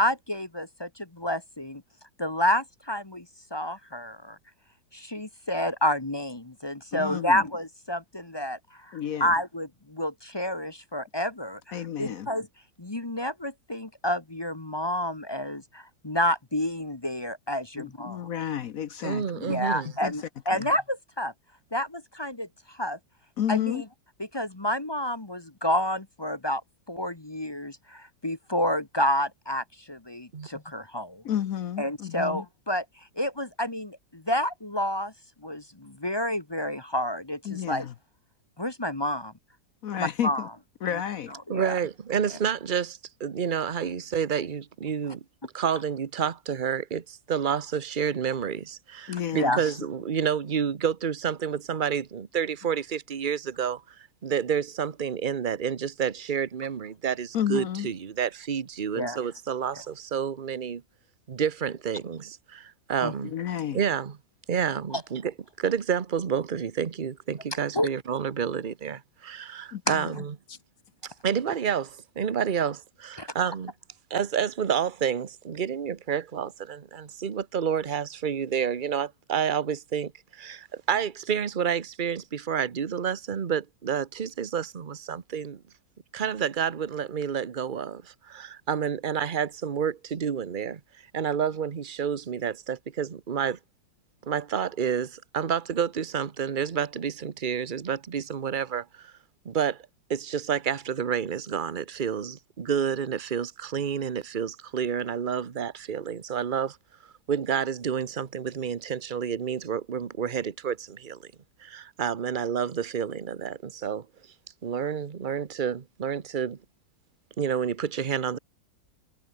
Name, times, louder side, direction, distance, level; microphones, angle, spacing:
voice 1, 0.0-1.8 2.2-3.3 3.5-4.4 4.9-12.5 12.8-18.2 19.4-21.3 21.7-23.0 23.5-23.8 24.3-26.6 26.9-31.2 31.8-32.8 33.2-35.1 35.4-37.8 38.6-39.3 40.0-40.4 41.5-41.7 49.4-49.6 59.0-59.2 63.0-63.1 67.7-67.9 69.9-70.0 73.2-73.3, left 1 dB, 15° left, 1.0 m, -29 dB
voice 2, 6.9-7.4 8.9-9.3 11.7-12.3 17.8-19.2 20.0-20.1 20.5-20.7 23.4-23.8 31.2-32.4 37.4-37.9 39.8-40.5 40.8-41.3 49.1-49.8 57.3-57.9 63.2-63.8 69.7-70.1 70.5-70.6, left 9 dB, 55° left, 1.1 m, -31 dB
voice 3, 19.0-19.9 30.3-30.5 41.5-45.2 45.5-60.8 61.3-63.3 63.7-64.2 64.5-70.3 71.0-73.7 74.1-85.6 86.1-90.8 91.1-93.6 94.2-99.1 99.4-99.8 100.1-106.8 107.3-111.3 111.6-114.1 114.6-116.6 117.4-118.4, right 8 dB, 35° right, 0.9 m, -29 dB
omnidirectional pair, 2.0 m